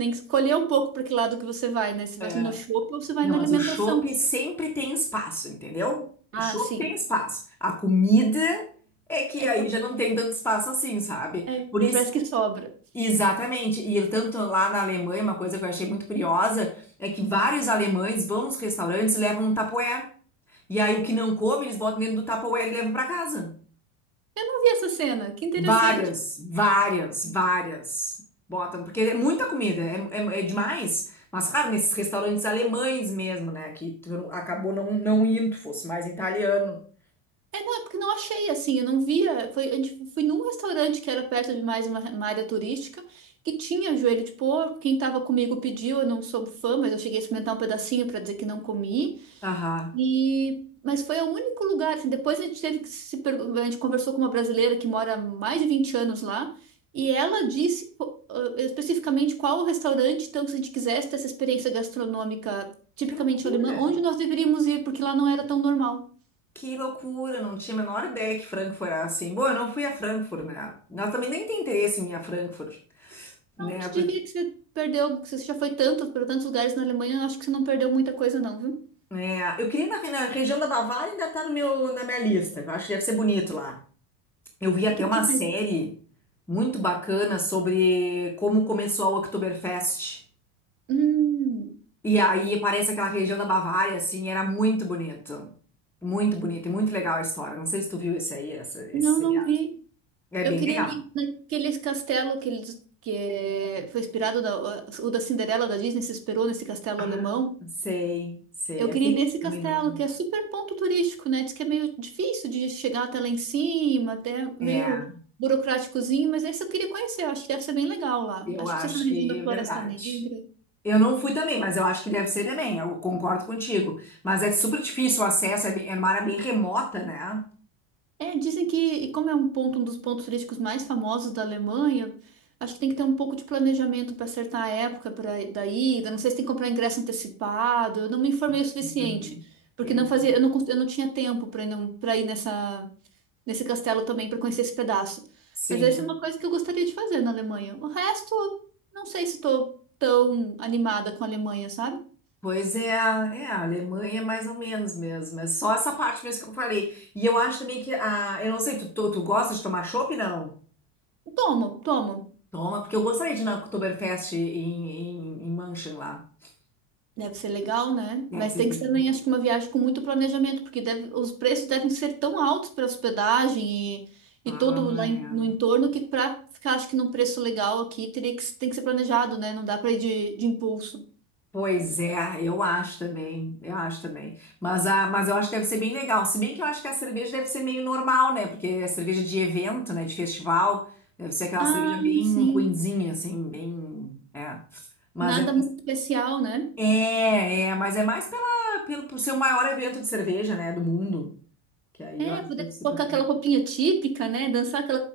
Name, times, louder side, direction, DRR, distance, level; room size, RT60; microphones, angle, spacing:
voice 1, 0.0-4.0 6.3-6.9 9.4-9.5 11.5-12.7 24.4-26.0 37.5-42.9 43.1-49.1 49.9-56.5 56.9-62.7 63.0-66.1 73.6-74.5 74.8-78.8 85.1-85.4 90.9-91.7 98.9-99.7 100.4-102.8 103.0-107.5 108.8-115.0 115.4-120.4 128.2-132.2 132.6-139.3 139.8-142.9 143.5-145.2 145.7-148.5 148.9-149.7 150.0-152.0 161.4-162.3 167.2-174.0 174.4-176.3 176.6-181.0 191.6-192.7 195.2-196.6 202.2-205.0, right 6 dB, 35° right, 7 dB, 1.0 m, -26 dB
voice 2, 2.2-2.6 3.2-6.1 6.4-8.7 9.1-12.0 12.9-20.1 20.7-23.5 25.6-28.1 28.5-36.8 49.4-49.9 63.1-63.8 66.6-72.8 73.0-73.3 73.6-74.1 79.1-83.8 84.6-85.9 86.5-90.2 92.0-95.5 96.0-99.0 99.3-99.5 100.3-100.9 107.0-107.3 107.8-108.4 108.7-109.1 109.4-110.0 114.6-115.1 118.5-120.2 120.8-127.4 138.8-139.4 139.8-140.0 145.6-145.9 152.4-160.5 162.5-166.2 168.3-168.8 174.5-175.5 181.5-190.9 191.2-194.6 195.1-195.5 196.8-201.3 202.0-202.7, equal, 5° left, 1 dB, 0.6 m, -27 dB
7.4 x 4.6 x 5.0 m, 0.40 s
cardioid pair, 180°, 42 cm